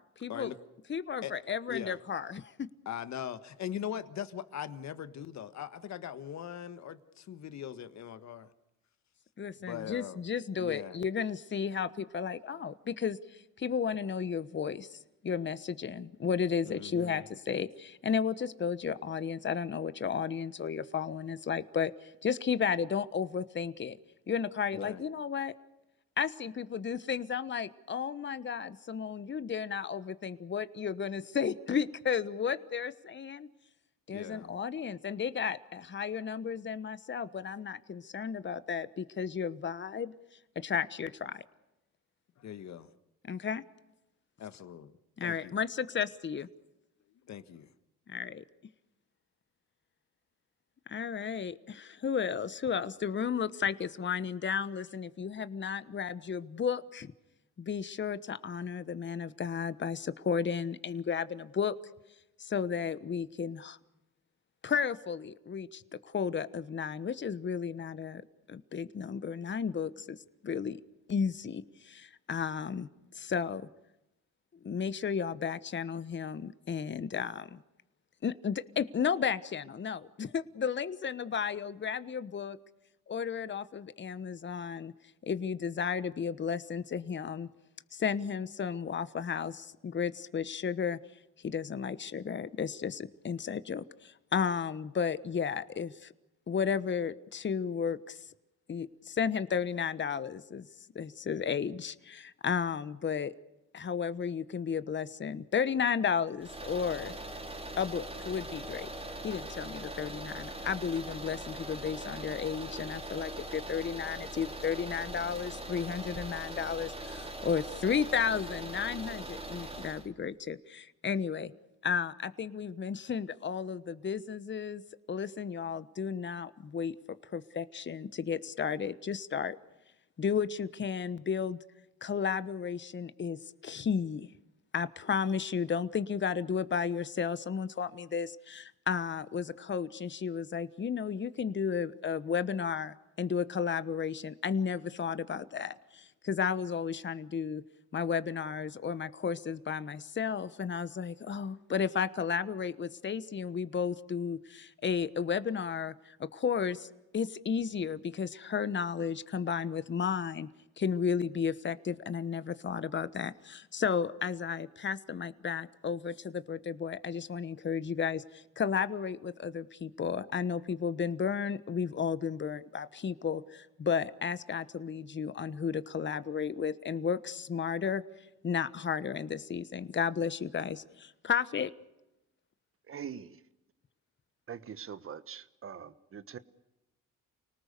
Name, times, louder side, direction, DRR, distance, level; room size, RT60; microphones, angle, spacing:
voice 1, 0.2-0.5 0.9-2.7 9.4-15.0 15.2-24.0 24.3-25.5 26.2-33.5 34.1-40.1 40.5-41.4 43.2-43.6 45.2-46.5 48.1-48.4 50.9-57.1 57.6-61.7 62.4-63.8 64.6-68.2 68.5-70.2 70.4-70.8 71.1-72.9 73.1-73.7 74.6-77.6 78.2-82.6 83.1-84.9 85.2-87.5 87.9-91.0 91.4-96.1 96.5-98.2 98.7-100.7 100.9-103.3 103.7-107.1 107.8-108.9 109.2-121.5 121.8-124.8 125.1-126.9 127.3-129.6 130.2-131.6 132.0-134.3 134.7-147.6 147.9-156.9 157.1-160.5 160.8-178.0 178.4-181.7, left 7 dB, 40° left, 14 dB, 1.2 m, -33 dB
voice 2, 2.8-8.5 9.6-10.2 10.6-11.0 16.6-17.3 24.8-25.0 34.1-34.6 42.4-42.9 44.4-44.9 45.2-45.5 47.3-47.7, left 10 dB, 65° left, 13 dB, 1.5 m, -40 dB
sound 1, 106.4-120.1, right 1 dB, 20° right, 3.7 m, -41 dB
voice 3, 182.9-183.4 184.5-186.4, right 8 dB, 45° right, 15 dB, 1.4 m, -43 dB
29.5 x 19.0 x 6.8 m, 0.92 s
cardioid pair, 90°, 30 cm